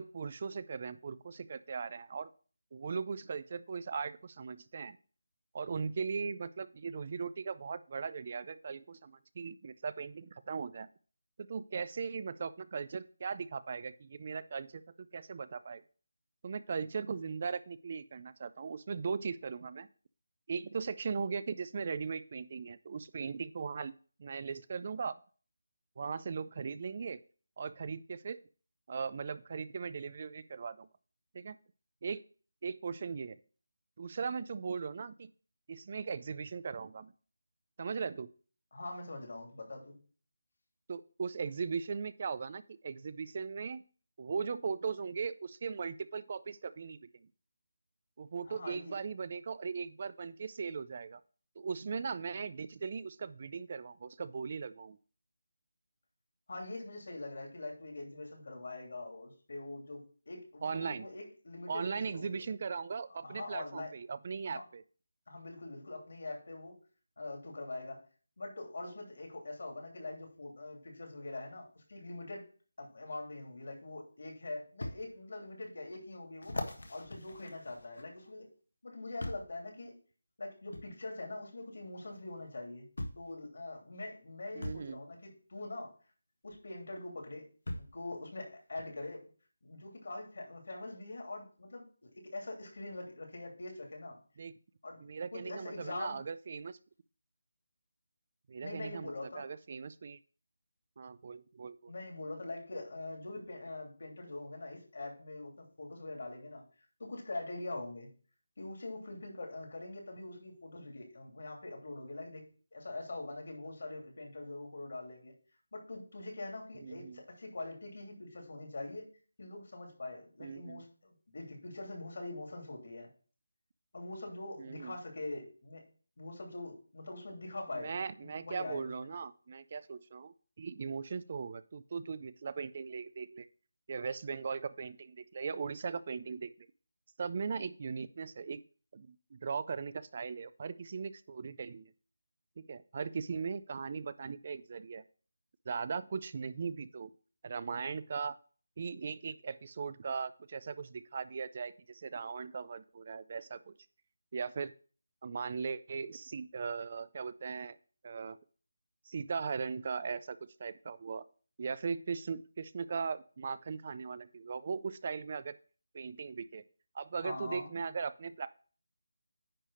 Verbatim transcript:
पुरुषों से कर रहे हैं, पुरखों से करते आ रहे हैं और वो लोग इस कल्चर को, इस आर्ट को समझते हैं और उनके लिए मतलब ये रोजी-रोटी का बहुत बड़ा ज़रिया है। अगर कल को समाज की मिथिला पेंटिंग खत्म हो जाए, तो तू कैसे मतलब अपना कल्चर क्या दिखा पाएगा कि ये मेरा कल्चर था, तू कैसे बता पाएगा? तो मैं कल्चर को ज़िंदा रखने के लिए ये करना चाहता हूँ। उसमें दो चीज़ करूँगा मैं। एक तो सेक्शन हो गया कि जिसमें रेडीमेड पेंटिंग है, तो उस पेंटिंग को वहाँ मैं लिस्ट कर दूँगा, वहाँ से लोग खरीद लेंगे और खरीद के फिर अ, मतलब खरीद के मैं डिलीवरी वलीवरी करवा दूँगा, ठीक है? एक एक पोर्शन ये है। दूसरा मैं जो बोल रहा हूँ ना कि इसमें एक एग्जीबिशन कराऊंगा मैं, समझ रहा है तू? हाँ मैं समझ रहा हूँ, बता तू। तो उस एग्जीबिशन में क्या होगा ना कि एग्जीबिशन में वो जो फोटोज होंगे उसके मल्टीपल कॉपीज कभी नहीं बिकेंगे। वो फोटो हाँ, एक बार ही बनेगा और एक बार बन के सेल हो जाएगा। तो उसमें ना मैं डिजिटली उसका बिडिंग करवाऊंगा, उसका बोली लगवाऊंगा। हाँ ये मुझे सही लग रहा है कि लाइक कोई एग्जीबिशन करवाएगा और उस पे वो जो एक ऑनलाइन ऑनलाइन एग्जीबिशन कराऊंगा अपने प्लेटफॉर्म पे, अपने ही ऐप पे। हाँ बिल्कुल बिल्कुल, अपने ही ऐप पे वो तो करवाएगा। बट और उसमें तो एक ऐसा होगा ना कि लाइक जो पिक्चर्स वगैरह है ना, उसकी एक लिमिटेड अमाउंट नहीं होगी। लाइक वो एक है ना, एक मतलब लिमिटेड क्या, एक ही होगी वो, और उसे जो खरीदना चाहता है लाइक उसमें। बट मुझे ऐसा लगता है ना कि लाइक जो पिक्चर्स है ना उसमें कुछ इमोशंस भी होने चाहिए। तो आ, मैं मैं ये सोच रहा हूँ ना कि तू ना उस पेंटर को पकड़े, को उसमें ऐड करे जो कि काफी फे, फेमस भी है और मतलब एक ऐसा स्क्रीन रख, रखे या टेस्ट रखे ना। देख और मेरा कहने का मतलब है ना, अगर फेमस मेरा कहने का मतलब है अगर फेमस पेंट हाँ बोल बोल बोल मैं बोल रहा था लाइक जो भी पे, पेंटर जो होंगे ना इस ऐप में अपना फोटोज वगैरह डालेंगे ना, तो कुछ क्राइटेरिया होंगे कि उसे वो फुलफिल कर, करेंगे तभी उसकी फोटोज भी यहाँ पे अपलोड होगी। लाइक देख ऐसा ऐसा होगा ना कि बहुत सारे पेंटर जो वो फोटो डाल लेंगे, बट तु, तुझे क्या है ना कि एक अच्छी क्वालिटी की ही पिक्चर्स होनी चाहिए कि लोग समझ पाए। लाइक पिक्चर्स में बहुत सारी इमोशंस होती है और वो सब जो दिखा सके, मैं वो सब जो मतलब उसमें दिखा पाए। मैं मैं क्या बोल रहा हूँ ना, मैं क्या सोच रहा हूँ कि इमोशंस तो होगा। तू तू तू मिथिला पेंटिंग ले देख ले, या वेस्ट बंगाल का पेंटिंग देख ले, या उड़ीसा का पेंटिंग देख ले, सब में ना एक यूनिकनेस है, एक ड्रॉ करने का स्टाइल है। हर किसी में एक स्टोरी टेलिंग है, ठीक है? हर किसी में कहानी बताने का एक जरिया है। ज्यादा कुछ नहीं भी तो रामायण का ही एक एक एपिसोड का कुछ ऐसा कुछ दिखा दिया जाए कि जैसे रावण का वध हो रहा है वैसा कुछ, या फिर मान ले सी, आ, क्या बोलते हैं सीता हरण का ऐसा कुछ टाइप का हुआ, या फिर कृष्ण कृष्ण का माखन खाने वाला चीज हुआ, वो उस स्टाइल में अगर पेंटिंग बिके। अब अगर तू देख, मैं अगर अपने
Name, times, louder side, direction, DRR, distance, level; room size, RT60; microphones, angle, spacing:
voice 1, 0.0-2.3 2.7-5.0 5.5-10.9 11.4-15.8 16.4-19.9 20.5-23.9 24.2-25.2 26.0-27.2 27.6-28.4 28.9-30.9 31.3-31.6 32.0-32.2 32.6-33.4 34.0-35.3 35.7-37.1 37.8-38.3 40.9-43.8 44.2-47.1 48.2-51.2 51.6-55.0 60.6-61.1 61.7-64.8 84.5-85.0 94.4-94.5 95.0-96.8 98.5-100.2 101.0-101.9 116.8-117.2 120.4-120.8 124.6-125.0 127.7-133.5 133.9-136.5 137.2-138.6 138.9-141.9 142.6-145.0 145.7-147.1 147.4-148.3 148.8-153.7 154.3-154.7 155.2-157.8 158.0-158.4 159.1-161.2 161.6-165.6 165.9-166.6 166.9-168.5, right 5 dB, 35° right, 16 dB, 0.3 m, -38 dB
voice 2, 38.7-40.0 48.5-48.9 56.5-62.5 63.1-63.9 64.4-64.6 65.3-66.8 67.2-68.0 68.4-72.5 72.8-76.6 76.9-78.5 78.8-79.9 80.4-82.9 83.2-85.9 86.4-89.2 89.6-94.2 94.8-95.0 95.3-96.2 98.6-99.5 101.9-108.1 108.6-112.4 112.7-115.4 115.7-119.1 119.4-123.1 123.9-125.9 126.2-128.0 128.2-129.1 167.1-167.7, left 2 dB, 55° left, 1 dB, 2.9 m, -43 dB
sound 1, 74.8-75.0 75.6-75.7 76.4-78.3 79.2-79.6 80.7-80.9 82.1-82.2 83.0-83.3 84.6-84.9 86.5-86.6 87.7-88.0 88.8-88.9, left 1 dB, 75° left, 1.5 m, -40 dB
10.0 x 3.3 x 6.3 m, 0.40 s
figure-of-eight pair, 170°, 0 cm